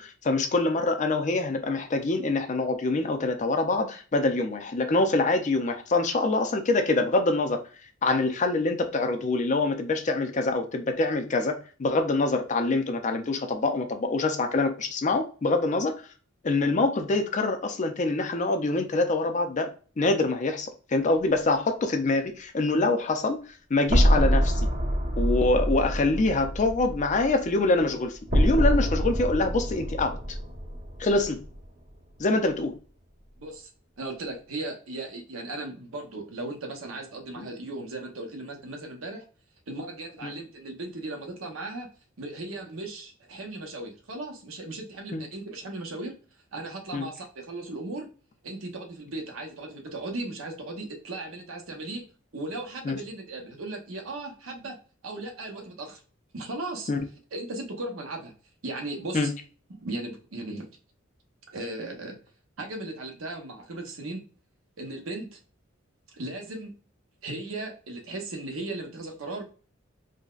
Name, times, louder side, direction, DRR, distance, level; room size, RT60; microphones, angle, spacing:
voice 1, 0.0-7.6 8.0-15.9 16.4-19.7 20.0-23.4 23.7-24.7 25.2-30.2 31.0-31.4 32.2-32.7 37.4-37.5 40.2-40.3 45.1-45.2 46.9-47.1 52.8-52.9 56.9-57.0 59.1-59.3, left 2 dB, 35° left, 6 dB, 0.5 m, -25 dB
sound 1, 23.9-31.9, equal, 50° right, 1.0 m, -26 dB
voice 2, 33.4-33.7 34.0-39.2 39.7-41.9 42.2-46.1 46.5-48.1 48.4-52.0 52.3-54.8 55.0-56.0 56.3-56.9 57.3-58.3 58.6-59.3 59.7-60.7 61.5-62.2 62.6-64.2 64.8-65.4 66.1-66.7 67.2-69.4, right 2 dB, 90° right, 3 dB, 0.8 m, -37 dB
3.9 x 2.1 x 2.4 m, 0.38 s
head